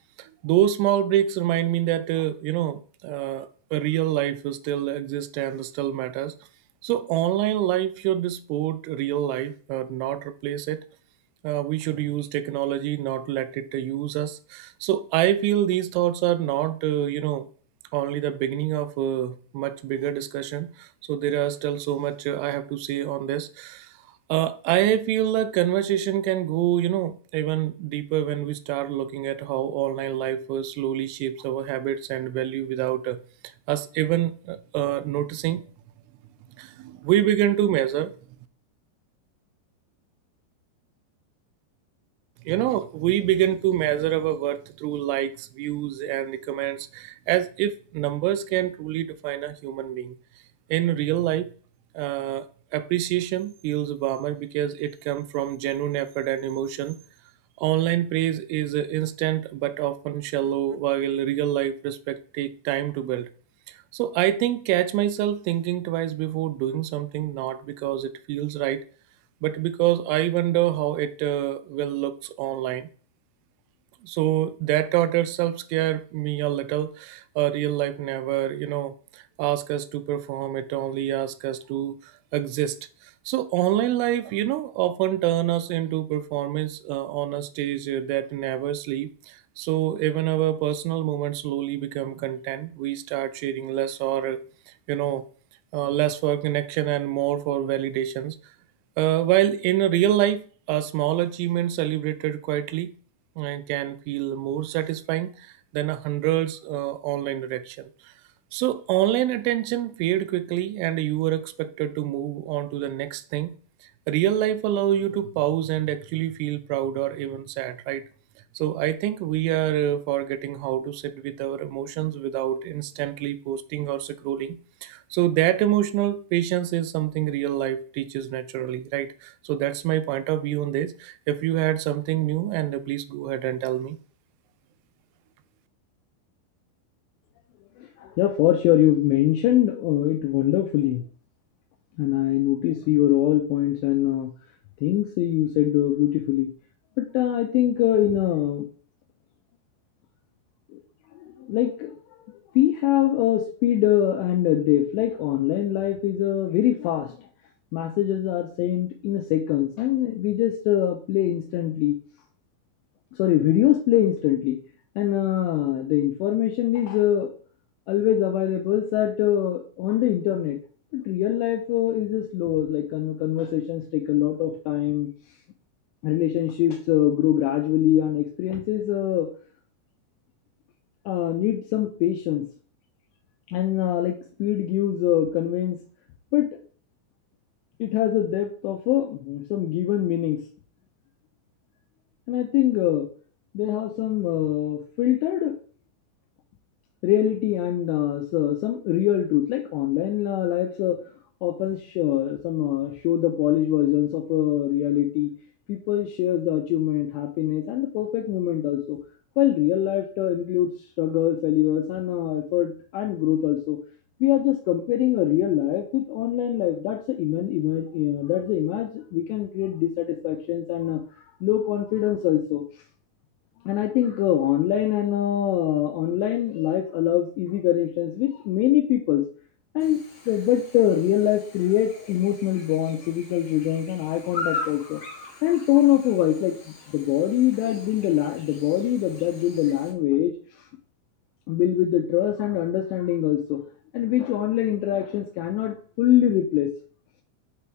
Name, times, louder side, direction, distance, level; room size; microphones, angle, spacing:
voice 1, 0.2-6.3 6.8-10.8 11.4-17.5 17.9-23.9 24.3-33.2 33.7-35.7 36.6-38.1 42.5-50.2 50.7-51.5 51.9-52.5 52.7-57.0 57.6-63.3 63.7-68.8 69.4-72.9 74.0-82.8 83.3-94.4 94.9-95.3 95.7-98.4 99.0-103.0 103.4-107.9 108.5-113.6 114.1-118.0 118.6-134.0, right 13 dB, 85° right, 2.9 m, -26 dB
voice 2, 137.8-141.1 142.0-144.3 144.8-146.5 147.0-148.7 150.7-150.8 151.2-151.9 152.6-157.1 157.7-162.0 163.1-164.6 165.0-167.3 167.9-170.6 170.9-175.1 176.0-179.3 181.1-182.5 183.5-185.8 186.3-186.5 187.8-190.4 192.3-193.1 193.5-195.6 197.0-201.0 201.4-205.3 205.7-209.0 209.4-210.7 211.0-213.8 214.2-221.0 221.4-222.6 223.7-229.3 229.8-230.0 230.3-235.1 235.4-236.6 236.9-240.3 241.5-243.6 243.9-246.7, left 12 dB, 85° left, 2.5 m, -23 dB
Chirp tweet / Buzz, 229.8-239.9, left 4 dB, 55° left, 1.5 m, -39 dB
6.9 x 3.3 x 4.4 m
omnidirectional pair, 5.5 m